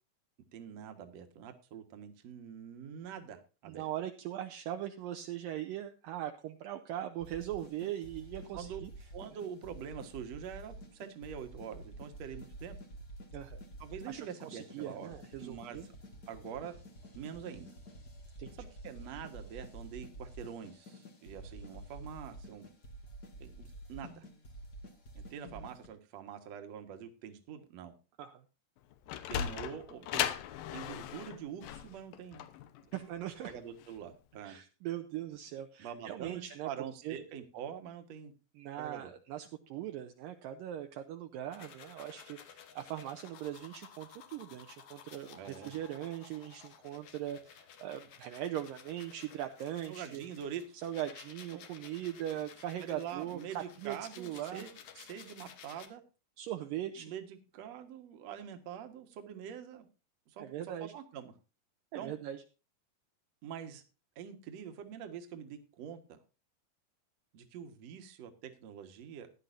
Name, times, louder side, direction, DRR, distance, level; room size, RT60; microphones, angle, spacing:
voice 1, 0.5-3.8 8.5-8.8 9.1-12.8 13.8-15.1 15.4-15.8 16.3-16.8 17.2-17.7 18.6-22.6 23.4-24.2 25.1-27.9 29.3-30.3 30.7-32.5 33.4-34.6 35.8-38.3 38.8-39.1 45.3-45.8 49.9-50.8 51.5-51.7 52.3-52.4 52.8-56.0 57.0-59.9 60.3-60.5 60.8-61.3 62.0-62.1 63.4-63.8 64.2-66.2 67.3-69.3, right 8 dB, 55° right, 7 dB, 2.3 m, -45 dB
voice 2, 3.7-8.9 13.3-13.6 14.1-15.8 18.4-18.5 28.2-28.4 32.9-33.5 34.4-36.7 37.0-37.2 38.6-50.2 50.8-54.7 56.4-57.1 60.4-60.9 61.9-62.4, right 12 dB, 75° right, 6 dB, 2.3 m, -40 dB
sound 1, 7.2-25.9, right 1 dB, 40° left, 1.6 m, -50 dB
Sliding door, 28.8-34.0, left 9 dB, 75° left, 2.7 m, -37 dB
sound 2, 41.5-55.9, left 8 dB, 60° left, 2.3 m, -55 dB
16.5 x 10.5 x 2.6 m, 0.31 s
omnidirectional pair, 4.4 m